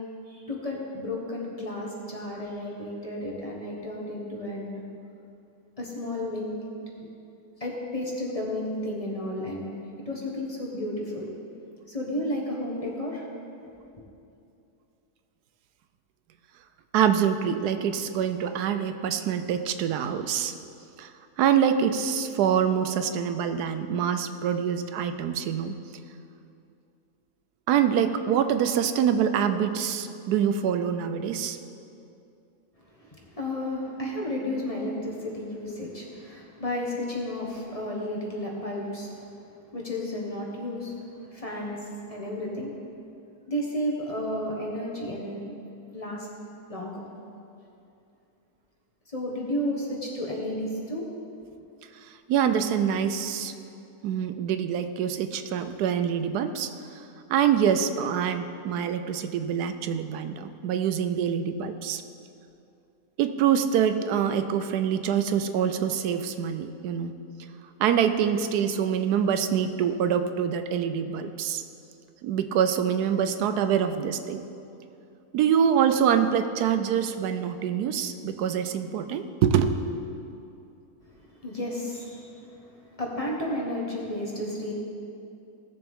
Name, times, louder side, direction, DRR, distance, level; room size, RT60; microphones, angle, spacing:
voice 1, 0.3-4.8 5.8-6.5 7.6-9.7 10.0-11.3 11.9-13.2 13.6-14.0 33.0-39.2 39.7-42.7 43.5-45.5 45.9-46.3 46.7-47.1 49.1-51.1 81.3-82.4 83.0-84.7, left 1 dB, 25° left, -3 dB, 1.3 m, -32 dB
voice 2, 16.9-20.5 21.0-21.1 21.4-25.8 27.7-31.6 52.0-53.6 54.0-56.7 57.3-62.0 63.2-67.2 67.8-71.6 72.2-74.4 75.3-79.7, right 8 dB, 85° right, 9 dB, 1.1 m, -25 dB
17.0 x 7.0 x 3.6 m, 2.6 s
omnidirectional pair, 1.6 m